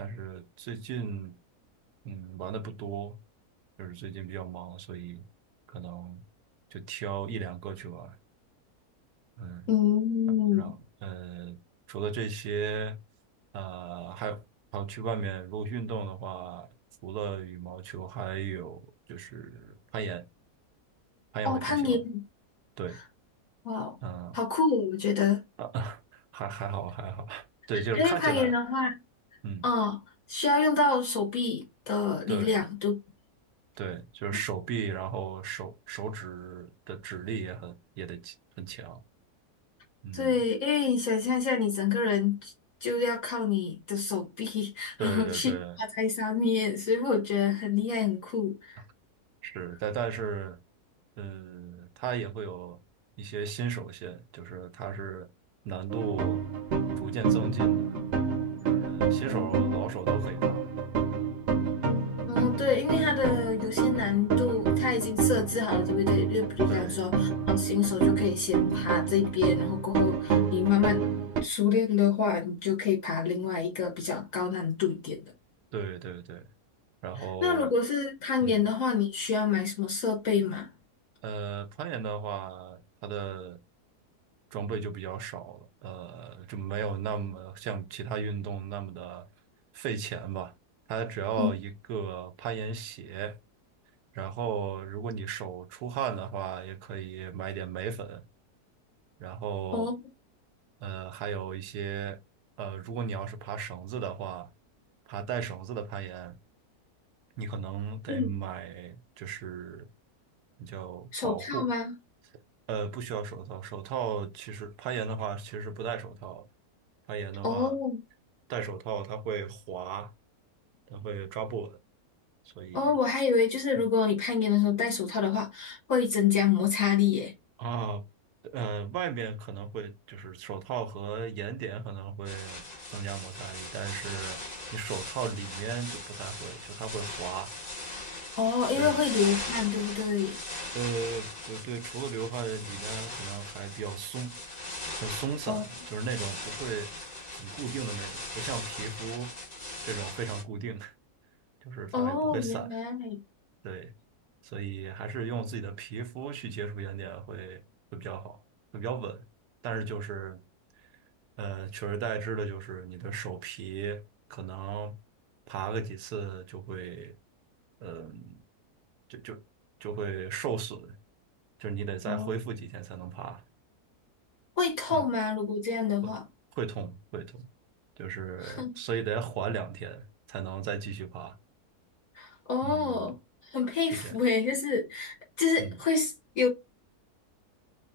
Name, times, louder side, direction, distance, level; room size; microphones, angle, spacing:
voice 1, 0.0-1.4 2.0-3.2 3.8-5.2 5.7-6.2 6.7-8.2 9.4-9.7 10.5-11.6 11.9-13.0 13.5-14.4 14.7-16.7 17.0-18.8 19.1-20.2 21.3-22.0 22.8-23.0 24.0-24.4 25.6-28.5 29.4-29.7 32.3-32.6 33.8-39.0 40.0-40.4 45.0-45.8 49.4-50.6 51.2-52.8 53.2-55.3 55.6-56.4 57.0-58.0 58.6-60.7 62.2-62.5 66.7-67.0 75.7-76.5 77.0-77.7 78.4-78.6 81.2-83.6 84.5-89.3 89.7-90.5 90.9-93.4 94.1-98.2 99.2-99.9 100.8-102.2 102.6-104.5 105.1-106.4 107.4-109.9 110.6-111.7 112.7-116.5 117.1-117.8 118.5-120.1 120.9-121.8 122.4-122.9 127.6-128.0 128.4-134.4 134.7-137.5 138.7-139.0 140.7-144.4 144.9-149.3 149.8-150.9 151.6-152.8 153.6-153.9 154.4-157.6 157.9-158.4 158.7-159.2 159.6-160.4 160.8-160.9 161.4-164.0 164.3-164.9 165.5-167.2 167.8-168.4 169.1-169.4 169.8-171.0 171.6-173.4 174.9-175.1 176.0-176.1 176.6-177.5 178.0-181.4 182.6-183.2 183.8-184.2 185.6-185.8, right 7 dB, 85° right, 1.1 m, -36 dB
voice 2, 9.7-10.7 21.4-22.0 23.6-24.0 24.3-25.4 27.9-28.9 29.6-30.0 30.3-33.0 40.1-42.5 42.8-45.5 45.8-48.8 59.3-59.8 62.3-71.0 71.4-75.2 77.2-80.7 91.4-91.5 99.7-99.9 108.1-108.3 111.1-111.9 117.4-118.0 122.7-127.3 138.4-140.4 145.5-145.6 151.9-153.2 172.1-172.3 174.6-176.2 178.4-178.7 182.1-183.1 183.4-186.5, left 6 dB, 60° left, 1.6 m, -27 dB
Progressive chords lead, 55.9-71.4, right 6 dB, 55° right, 0.9 m, -28 dB
sound 1, 132.2-150.4, left 2 dB, 30° left, 1.1 m, -40 dB
3.3 x 2.4 x 4.0 m
omnidirectional pair, 1.7 m